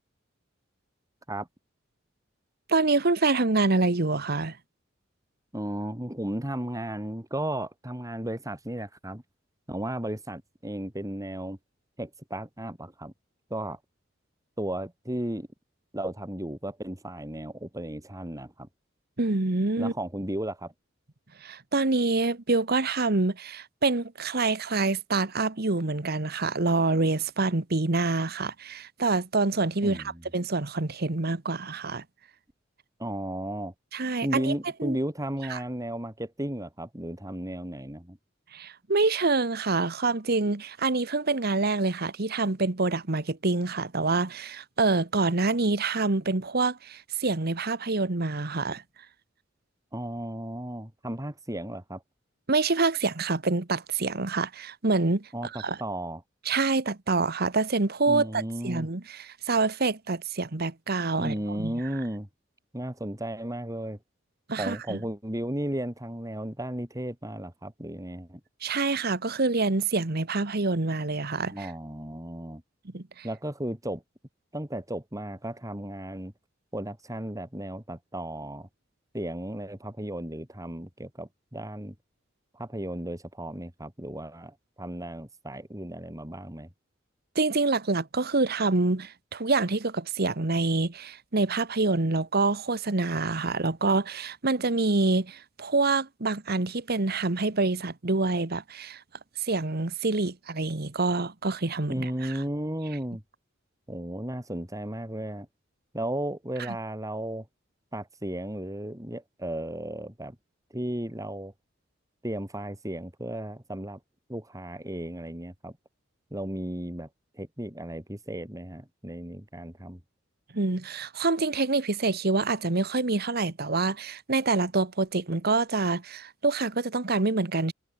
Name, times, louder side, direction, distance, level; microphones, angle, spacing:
voice 1, 2.7-4.6 19.2-19.9 21.4-30.0 30.3-32.0 33.9-34.5 34.8-35.0 35.5-35.6 38.5-48.8 52.5-55.3 55.6-55.8 56.4-61.8 64.5-65.0 68.6-71.6 72.8-73.3 87.3-99.0 99.4-102.3 120.5-127.7, right 3 dB, 55° right, 1.3 m, -26 dB
voice 2, 5.5-9.2 9.7-11.6 12.0-13.1 13.5-13.8 14.6-15.5 15.9-18.7 19.8-20.7 29.8-30.2 33.0-33.7 34.2-38.2 49.9-52.0 55.3-56.2 58.1-58.9 61.2-62.3 62.7-64.0 64.6-68.4 71.5-72.6 73.2-74.0 74.5-76.3 76.7-78.7 79.1-82.0 82.5-86.7 101.9-103.2 103.9-105.5 105.9-107.5 107.9-110.4 110.7-111.5 112.2-114.0 114.3-115.8 116.3-117.1 117.3-120.0, right 1 dB, 15° right, 3.7 m, -34 dB
head